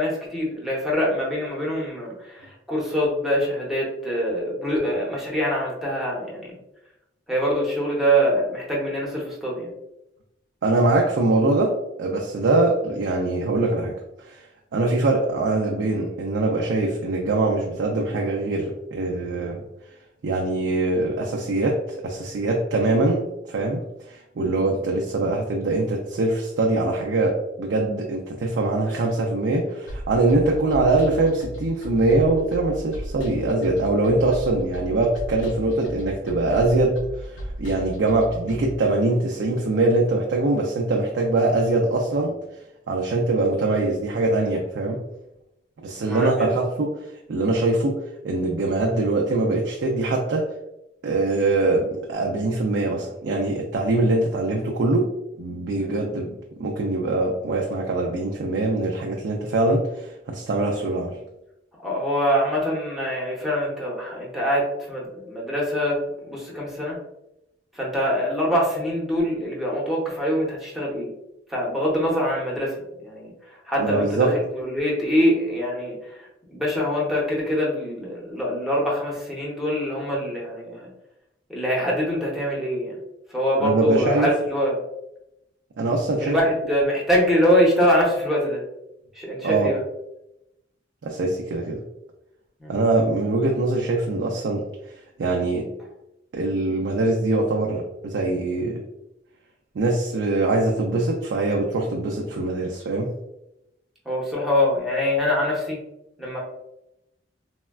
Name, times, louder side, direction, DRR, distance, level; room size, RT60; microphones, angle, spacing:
voice 1, 0.0-6.6 7.3-9.7 46.0-46.5 55.8-55.9 61.8-67.0 67.7-71.1 71.5-73.3 73.7-80.9 81.5-83.0 83.3-84.8 86.2-88.6 89.1-89.8 92.6-92.7 104.1-105.8 106.2-106.4, equal, ahead, -4 dB, 0.7 m, -24 dB
voice 2, 10.6-11.7 12.0-13.9 14.3-14.4 14.7-19.6 20.2-23.8 24.1-37.3 37.6-42.3 42.9-45.0 45.8-46.9 47.3-48.0 48.2-50.5 51.0-55.1 55.4-61.2 73.8-74.3 83.6-84.3 85.8-86.4 89.4-89.7 91.0-91.8 92.7-94.7 95.2-95.7 96.3-98.8 99.8-103.1, right 2 dB, 65° right, -1 dB, 0.4 m, -23 dB
sound 1, 29.9-38.8, equal, 75° left, 0.5 m, -35 dB
3.4 x 2.2 x 2.3 m, 0.87 s
head